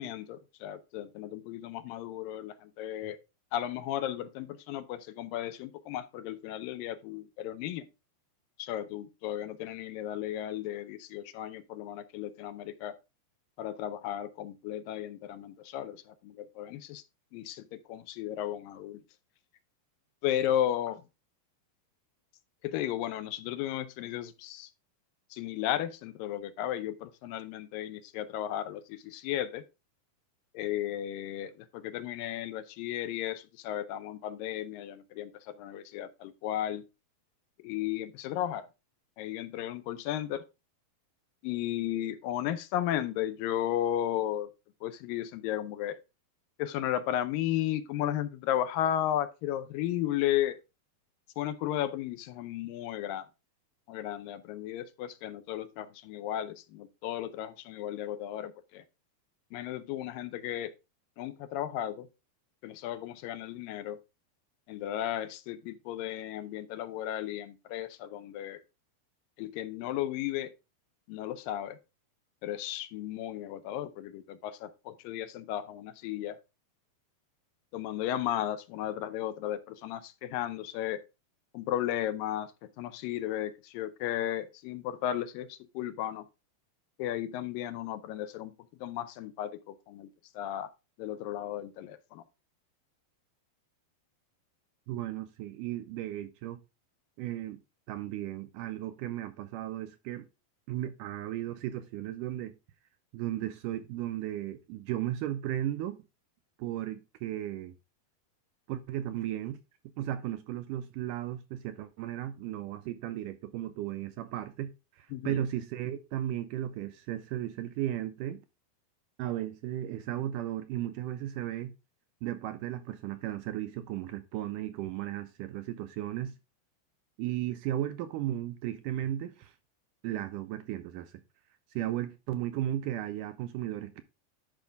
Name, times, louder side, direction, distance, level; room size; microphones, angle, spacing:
voice 1, 0.0-3.2 3.5-7.9 8.6-12.9 13.6-17.0 17.3-19.0 20.2-21.0 22.6-24.7 25.3-29.6 30.5-36.8 37.6-38.7 39.2-40.4 41.4-44.5 44.8-46.0 46.6-50.6 51.4-53.3 53.9-58.8 59.5-60.7 61.2-62.1 62.6-64.0 64.7-68.6 69.4-70.5 71.1-71.8 72.4-76.4 77.7-81.0 81.5-82.5 82.8-86.3 87.0-88.5 88.8-90.7 91.0-92.2 115.1-115.4, left 12 dB, 80° left, 2.4 m, -34 dB
voice 2, 94.9-96.6 97.2-97.6 97.9-100.3 100.7-102.6 103.1-106.0 106.6-107.7 108.7-109.6 110.0-118.4 119.2-121.7 122.2-126.3 127.2-129.5 130.0-131.2 131.8-134.0, right 12 dB, 80° right, 2.0 m, -35 dB
11.5 x 5.3 x 3.4 m
omnidirectional pair, 4.1 m